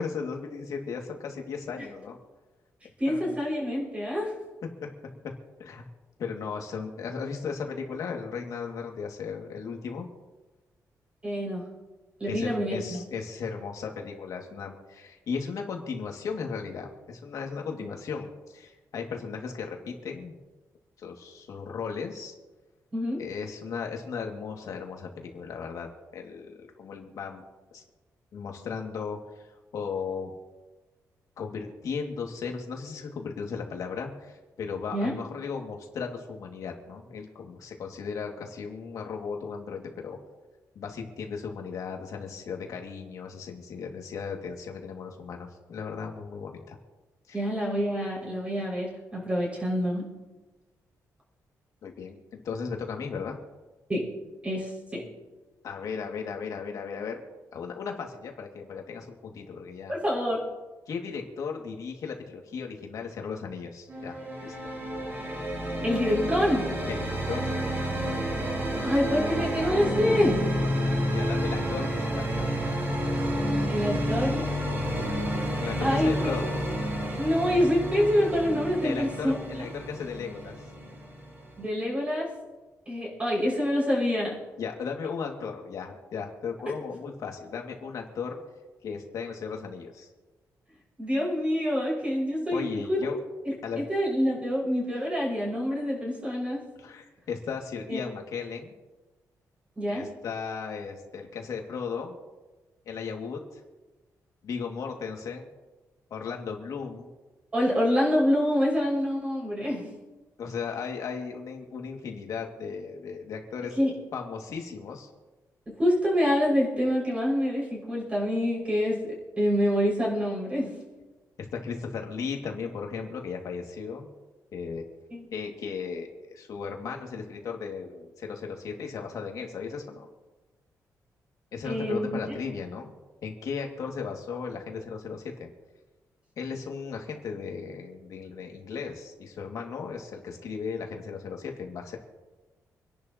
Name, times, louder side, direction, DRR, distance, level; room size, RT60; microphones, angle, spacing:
voice 1, 0.0-2.2 3.1-3.4 5.6-5.8 6.2-10.1 12.3-20.4 21.0-22.3 23.2-27.4 27.7-27.8 28.3-29.4 29.7-30.3 31.4-40.2 40.7-46.8 47.3-47.4 51.8-53.4 55.6-57.2 57.5-59.9 60.9-64.2 64.4-64.5 66.9-67.5 70.8-72.6 75.6-76.5 78.8-80.5 84.6-88.4 88.8-90.1 92.5-93.2 93.6-93.8 96.8-98.8 99.9-102.1 102.9-103.6 104.4-105.5 106.1-107.1 110.4-113.8 114.1-115.1 121.5-124.1 124.5-124.8 125.3-130.1 131.5-132.9 133.2-135.5 136.4-142.0, left 5 dB, 65° left, 1 dB, 2.4 m, -36 dB
voice 2, 3.0-4.3 11.2-11.6 12.2-13.0 22.9-23.2 34.9-35.1 47.3-50.1 53.9-54.0 54.4-55.0 59.9-60.4 65.8-66.6 68.8-70.4 73.7-74.4 75.8-76.3 77.2-79.6 81.6-82.3 82.9-84.3 91.0-93.0 93.4-96.6 97.9-98.0 99.8-100.0 107.5-109.8 113.8-113.9 115.8-120.7 125.1-125.2 131.6-132.2, equal, 20° right, -4 dB, 6.2 m, -26 dB
sound 1, 63.9-81.7, equal, 35° right, 3.3 m, -30 dB
27.5 x 11.0 x 3.0 m, 1.2 s
wide cardioid pair, 155°, 6 cm